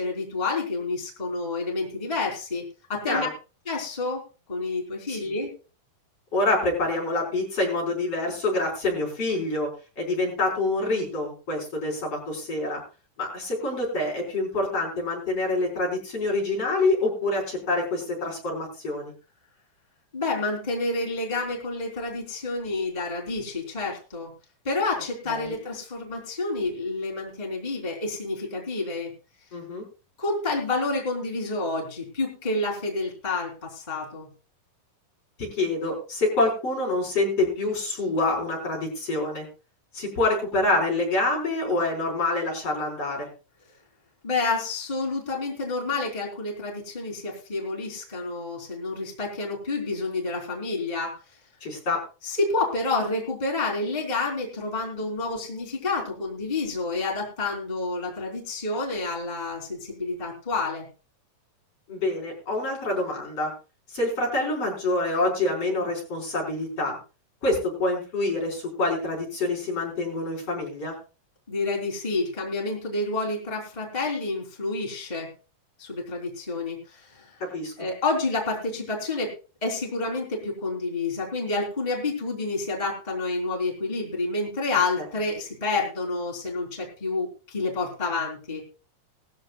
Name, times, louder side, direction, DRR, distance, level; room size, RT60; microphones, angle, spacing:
voice 1, 0.0-2.6 2.9-3.3 3.7-4.2 4.5-5.5 20.1-24.3 24.6-29.1 30.2-34.3 44.2-51.2 52.2-60.9 71.5-75.3 75.8-77.4 77.8-79.3 79.6-88.6, left 3 dB, 10° left, -1 dB, 3.5 m, -29 dB
voice 2, 5.1-5.4 6.3-9.7 10.0-12.8 13.2-19.1 25.3-25.5 29.5-29.8 35.4-39.5 39.9-43.3 51.6-52.0 61.9-63.5 63.9-67.0 67.4-70.9 77.5-77.7 85.0-85.1, left 2 dB, 40° left, -1 dB, 5.6 m, -26 dB
20.0 x 14.0 x 2.3 m, 0.33 s
omnidirectional pair, 4.3 m